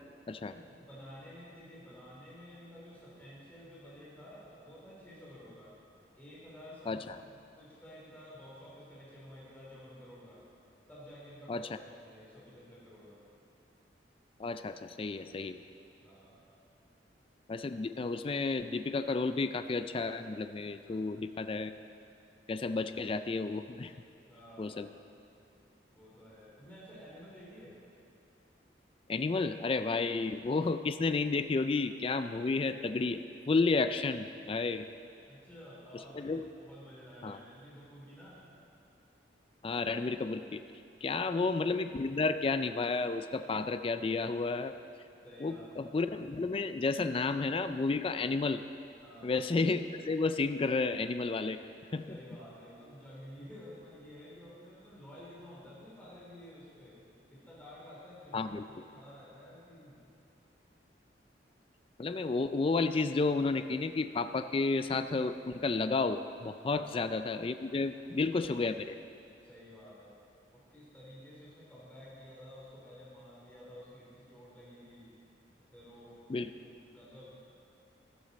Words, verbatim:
अच्छा। बनाने में देखिए, बनाने में इनका जो सब्सटेंशियल जो बजट था वो था छह सौ करोड़ का। एक हजार अच्छा। कुछ का इनका बॉक्स ऑफिस कलेक्शन हुआ, एक हजार चौवन करोड़ का। तब जाके इनका अच्छा। प्रॉफिट आया था एक सौ पिछहत्तर करोड़ का। अच्छा अच्छा, सही है सही है। हाँ। वैसे दि- उसमें दीपिका का रोल भी काफी अच्छा है, मतलब में जो दिखाता है कैसे बच के जाती है वो वो हाँ सब। वो तो है। तुमने अच्छा एनिमल देखी है? एनिमल, अरे भाई वो किसने नहीं देखी होगी, क्या मूवी है तगड़ी। फुल्ली एक्शन भाई। अच्छा, हाँ उसमें जो, वो बहुत मजेदार है, हाँ रणबीर कपूर की ना। हाँ, रणबीर कपूर की, क्या वो मतलब एक किरदार क्या निभाया, उसका पात्र क्या दिया हुआ है। सही वो बात है। पूरे मतलब में जैसा नाम है ना मूवी का एनिमल, हाँ वैसे ही वैसे ही वो सीन कर रहे हैं एनिमल वाले सही बात है, उसको जंगली उसमें ये है कि वो अपने मतलब लॉयल कितना होता है अपने फादर के लिए, उस पे कितना डांट खाता है, फिर हाँ भी वो बिल्कुल। खड़ा रहता है हर चीज में। मतलब मैं वो वो वाली चीज जो उन्होंने की ना कि पापा के साथ उनका लगाव बहुत ज्यादा था, ये मुझे दिल को छू गया मेरे। सही बात है। और किस तरीके से उसने कमबैक किया था, उसको पहले मार दिया था, उसको इतनी चोट लगी थी, फिर वो बिल्कुल। गजब।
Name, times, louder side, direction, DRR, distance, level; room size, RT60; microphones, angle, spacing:
voice 1, 0.3-5.8 6.1-10.4 10.9-13.2 16.0-16.4 20.9-21.6 24.3-24.8 25.9-27.8 35.2-38.4 41.0-41.4 45.2-45.9 49.0-49.3 52.0-57.0 57.3-60.0 66.7-66.9 68.1-68.3 69.4-70.2 70.5-75.1 75.6-76.2 76.6-77.4, equal, 10° left, -7 dB, 3.1 m, -52 dB
voice 2, 14.4-15.6 17.5-21.7 22.5-23.9 24.6-24.9 29.1-33.2 33.5-34.9 36.1-36.4 37.2-37.4 39.6-40.6 41.0-44.7 45.4-48.6 49.2-51.6 51.9-52.2 58.3-58.6 62.0-69.0 76.3-76.5, left 3 dB, 30° left, 10 dB, 0.4 m, -31 dB
14.5 x 12.5 x 4.1 m, 2.5 s
head